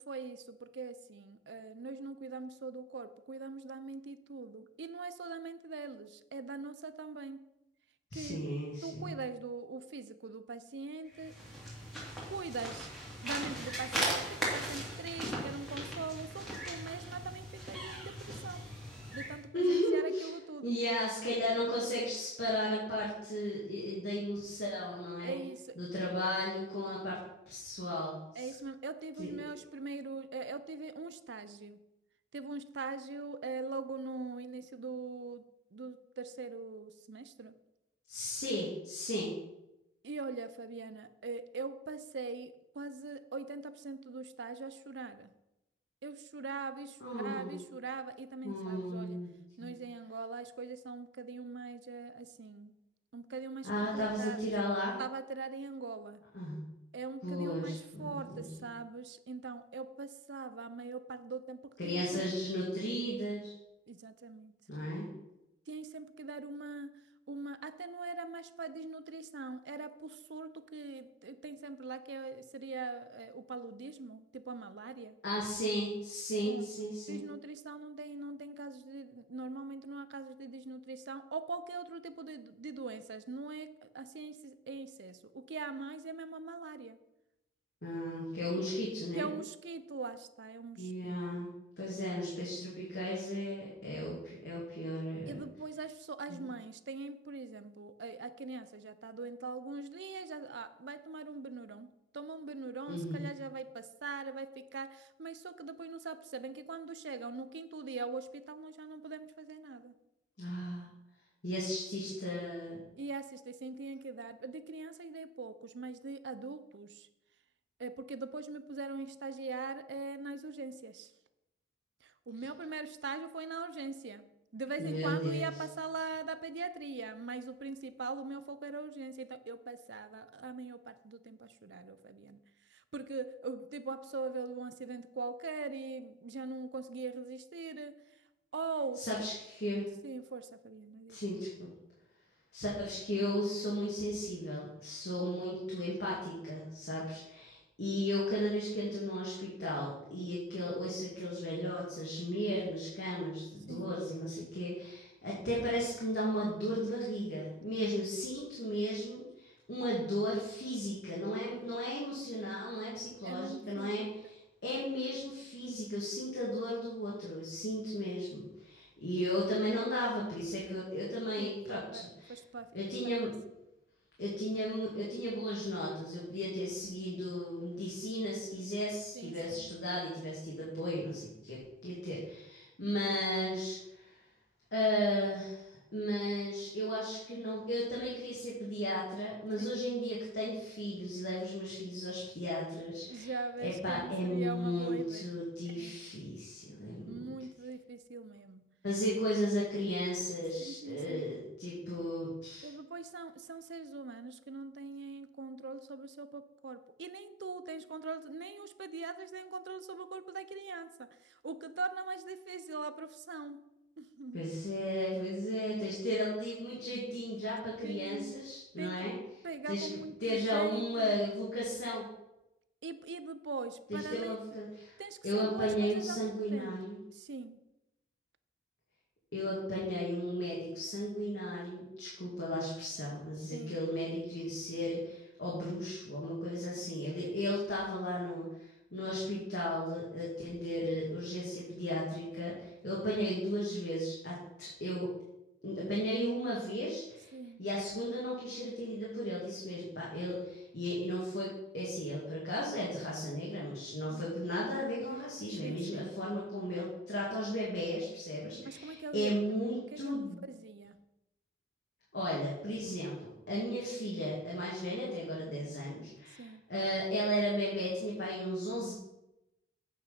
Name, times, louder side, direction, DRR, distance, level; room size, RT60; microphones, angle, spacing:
voice 1, 0.0-7.4 8.1-8.5 8.8-11.3 12.3-12.9 13.2-18.7 19.1-20.8 25.2-25.8 28.4-31.8 32.3-37.5 40.0-45.3 46.0-49.2 49.6-52.7 53.1-54.5 55.0-56.2 56.9-62.2 63.9-64.6 65.7-67.0 67.3-75.2 76.4-76.7 77.1-87.0 88.6-88.7 89.1-91.4 95.3-101.9 102.1-109.9 113.0-117.1 117.8-121.1 122.0-132.4 132.7-138.0 138.5-139.1 140.0-141.2 153.7-154.0 163.2-164.1 171.4-172.8 173.1-173.3 179.1-179.7 189.6-189.8 193.0-195.4 195.7-196.0 197.1-198.7 200.6-201.3 202.6-213.6 214.0-214.4 217.8-218.4 218.8-219.1 219.4-221.2 222.8-224.4 225.0-226.7 227.1-227.6 233.5-233.8 237.2-237.5 247.3-247.6 254.0-254.3 254.9-255.3 255.6-256.1 258.6-259.6 259.9-260.2 260.5-261.0 266.4-266.6, right 4 dB, 80° right, 14 dB, 0.6 m, -42 dB
voice 2, 8.1-9.1 19.5-20.3 20.6-25.4 25.8-27.2 27.5-28.5 29.2-29.3 38.1-39.3 47.0-47.6 48.4-49.3 49.6-49.7 53.6-55.0 56.3-56.6 57.2-58.4 61.8-63.5 64.7-65.0 75.2-77.2 87.8-89.3 90.8-91.5 91.8-95.4 96.3-96.4 102.9-103.2 110.4-110.8 111.4-112.8 124.8-125.5 139.0-139.9 141.1-141.7 142.5-164.4 164.6-172.4 172.7-173.3 174.2-184.1 184.7-193.3 193.6-197.2 198.8-202.7 214.3-219.2 219.7-219.8 220.2-222.0 223.9-225.0 225.2-227.0 229.3-245.1 245.6-247.3 247.6-260.4 262.1-268.9, equal, 70° left, -5 dB, 2.3 m, -35 dB
sound 1, 11.1-19.4, right 1 dB, ahead, 2.4 m, -39 dB
8.7 x 6.1 x 5.8 m, 0.89 s
head